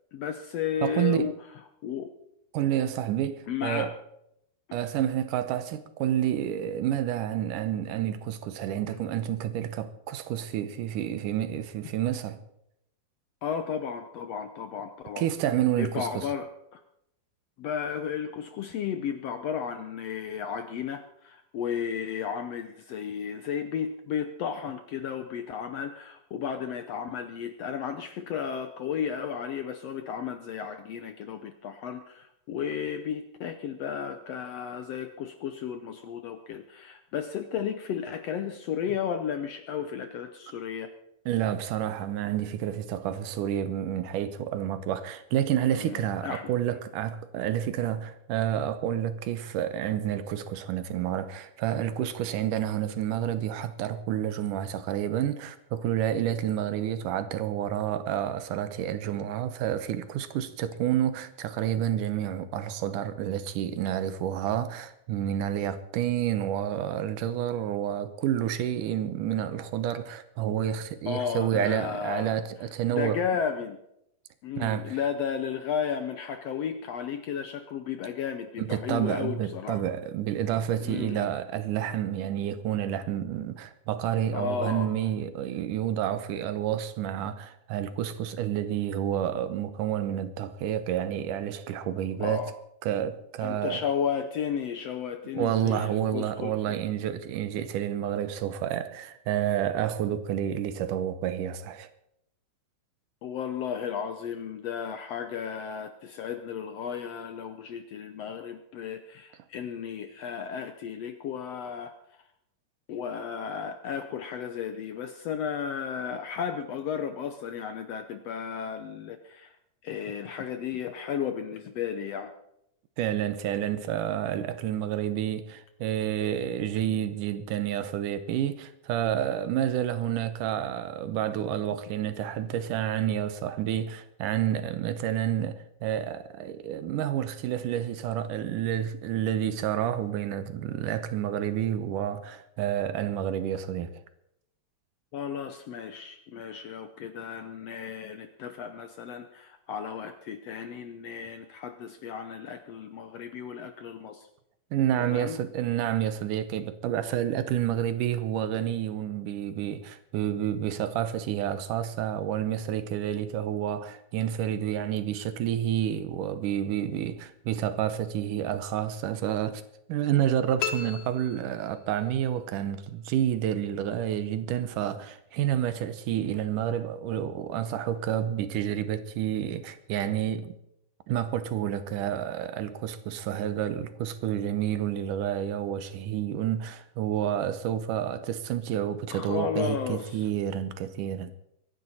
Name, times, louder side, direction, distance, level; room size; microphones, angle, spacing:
voice 1, 0.1-1.3 1.8-2.1 3.5-3.9 4.7-4.8 13.4-15.2 15.8-16.8 17.6-40.9 45.6-46.5 71.1-72.4 73.0-73.8 74.4-79.8 80.8-81.3 84.3-84.9 92.2-92.5 93.4-96.8 103.2-111.9 112.9-119.6 119.8-122.3 145.1-154.3 155.0-155.4 189.1-190.3, left 7 dB, 70° left, 1.6 m, -34 dB
voice 2, 0.8-1.3 2.5-3.9 4.7-12.4 15.2-16.2 41.3-73.2 74.6-75.0 78.6-92.4 92.8-93.8 95.3-101.9 123.0-143.9 154.7-169.6 169.9-180.5 181.1-191.3, right 11 dB, 80° right, 2.4 m, -29 dB
sound 1, 170.6-172.2, left 9 dB, 90° left, 2.7 m, -35 dB
24.5 x 10.5 x 4.3 m
omnidirectional pair, 3.7 m